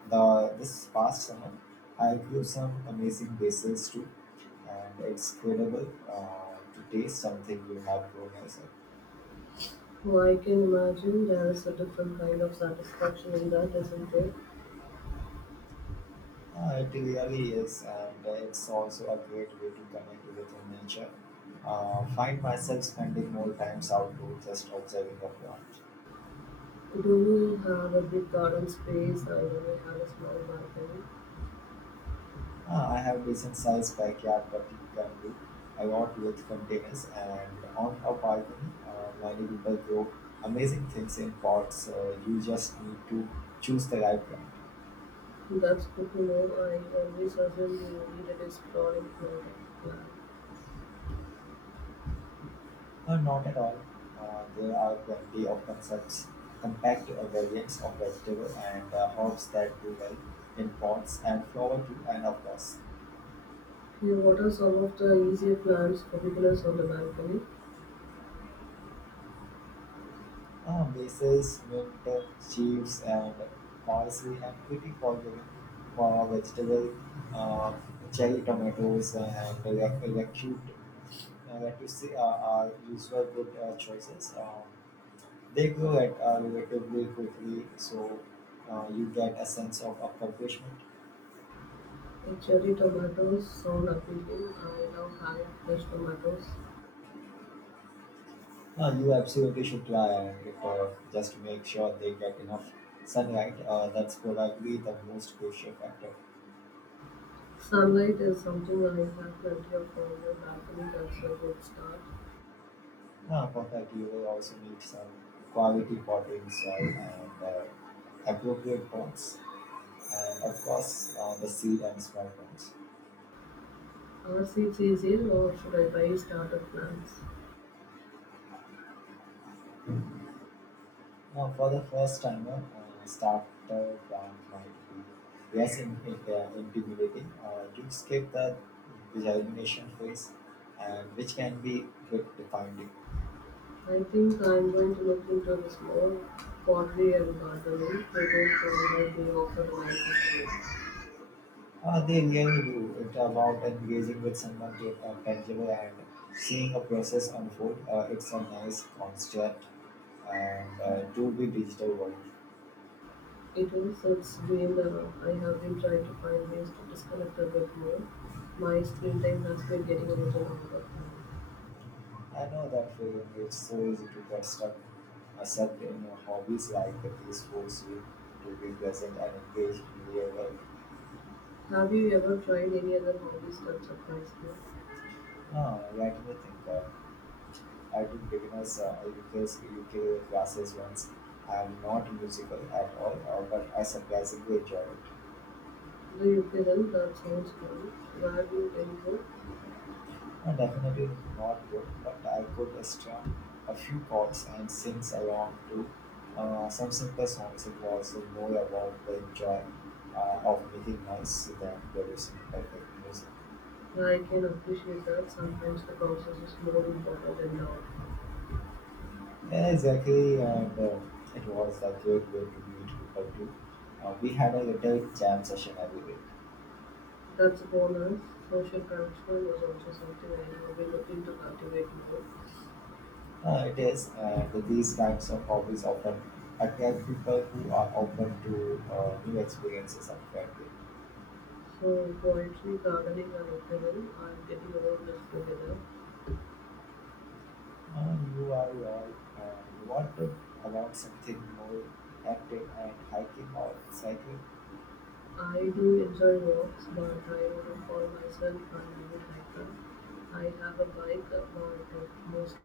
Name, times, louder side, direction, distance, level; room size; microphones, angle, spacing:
voice 1, 0.1-0.5 0.9-1.1 2.0-3.1 3.4-3.8 4.7-6.5 6.9-7.3 7.7-8.0 16.6-19.4 21.0-21.1 21.7-24.3 24.7-25.0 32.7-33.4 33.6-34.4 35.0-35.1 35.8-36.3 36.7-36.8 37.2-37.4 37.8-38.4 38.9-40.1 40.4-42.7 43.1-43.2 43.6-44.2 53.1-53.7 54.2-55.6 55.9-56.2 56.6-57.6 58.0-60.1 60.6-61.8 62.1-62.5 70.7-71.4 71.7-72.2 72.6-73.3 73.9-74.5 75.0-75.2 76.0-76.9 77.3-77.7 78.1-80.5 81.6-81.7 82.0-83.7 84.4-84.5 85.6-87.6 87.9-88.2 88.7-89.3 89.6-89.9 98.8-100.3 100.6-100.9 101.1-102.1 102.5-102.6 103.1-104.8 105.1-105.2 113.3-114.4 115.6-117.1 117.4-117.6 118.3-119.1 120.1-120.8 121.2-121.3 121.6-121.9 122.2-122.3 129.9-130.0 131.4-132.6 133.2-133.4 133.7-134.2 135.5-135.9 136.3-136.5 137.0-137.1 137.4-137.7 138.1-138.5 139.2-139.8 140.0-140.1 140.8-141.0 141.4-141.8 142.5-142.6 147.9-149.0 149.8-150.9 151.8-155.9 156.4-158.8 159.3-159.5 160.3-162.1 169.1-169.3 170.3-170.4 172.3-173.1 173.7-174.0 174.3-174.7 175.6-175.7 176.3-176.9 177.5-177.6 178.8-178.9 179.2-179.3 179.6-179.7 180.1-180.5 185.5-186.1 186.7-186.8 187.9-188.1 188.5-189.1 189.3-189.5 189.9-190.5 191.5-192.0 192.7-194.8 200.4-201.1 201.4-201.8 202.2-202.7 203.1-203.2 203.9-204.3 204.5-205.8 206.4-207.5 207.8-208.0 208.4-209.6 210.1-210.6 211.1-212.0 212.5-212.6 219.5-221.0 221.5-222.4 224.0-225.9 233.4-236.1 236.6-237.0 237.3-239.4 239.7-239.8 240.3-240.4 248.0-249.0 249.4-249.5 249.9-250.3 250.7-250.9 251.7-251.8 252.3-253.2 253.6-253.7 254.0-254.2, left 1 dB, 15° left, 0.3 m, -31 dB
voice 2, 10.0-12.7 13.0-14.3 26.9-30.4 30.8-31.0 45.5-45.8 46.1-48.5 48.7-49.4 49.8-49.9 64.0-67.4 92.5-93.4 93.6-96.4 107.7-111.3 111.8-112.0 124.2-127.0 143.9-146.2 146.7-150.0 150.3-150.4 163.6-166.6 167.1-168.0 168.6-170.6 181.7-183.3 183.7-183.8 184.1-184.5 196.2-197.4 197.8-197.9 198.2-199.2 213.9-214.5 214.9-217.8 227.4-228.1 228.5-229.8 230.2-232.2 241.8-244.3 244.7-245.0 245.6-245.7 255.4-256.7 256.9-258.1 258.4-258.9 259.6-259.7 260.3-262.5, left 3 dB, 80° left, 0.7 m, -29 dB
3.4 x 2.1 x 2.5 m
head